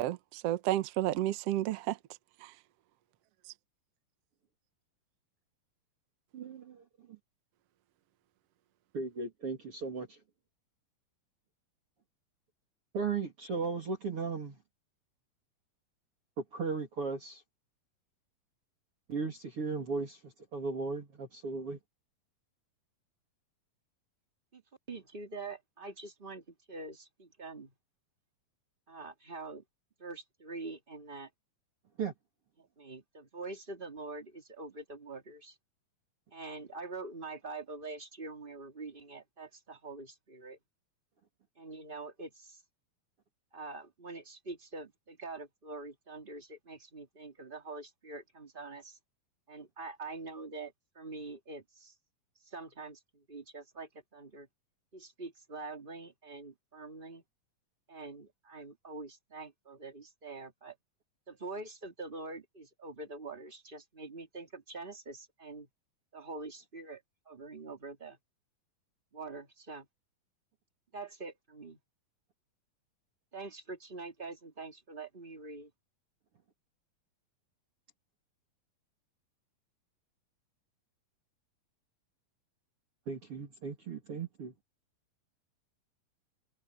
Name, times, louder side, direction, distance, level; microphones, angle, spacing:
voice 1, 0.0-2.0 2.4-2.5, right 14 dB, 80° right, 1.4 m, -31 dB
voice 2, 6.3-7.2 8.9-10.2 12.9-14.6 16.4-17.4 19.1-21.8 32.0-32.1 83.1-84.5, right 4 dB, 40° right, 3.1 m, -36 dB
voice 3, 24.9-27.7 28.9-29.6 30.0-31.3 32.6-35.5 36.3-40.6 41.6-42.6 43.5-49.0 49.5-51.9 52.4-54.5 54.9-57.2 57.9-60.7 61.3-65.7 66.1-67.0 67.2-68.2 69.1-69.9 70.9-71.8 73.3-75.7, right 3 dB, 20° right, 1.7 m, -45 dB
omnidirectional pair, 4.2 m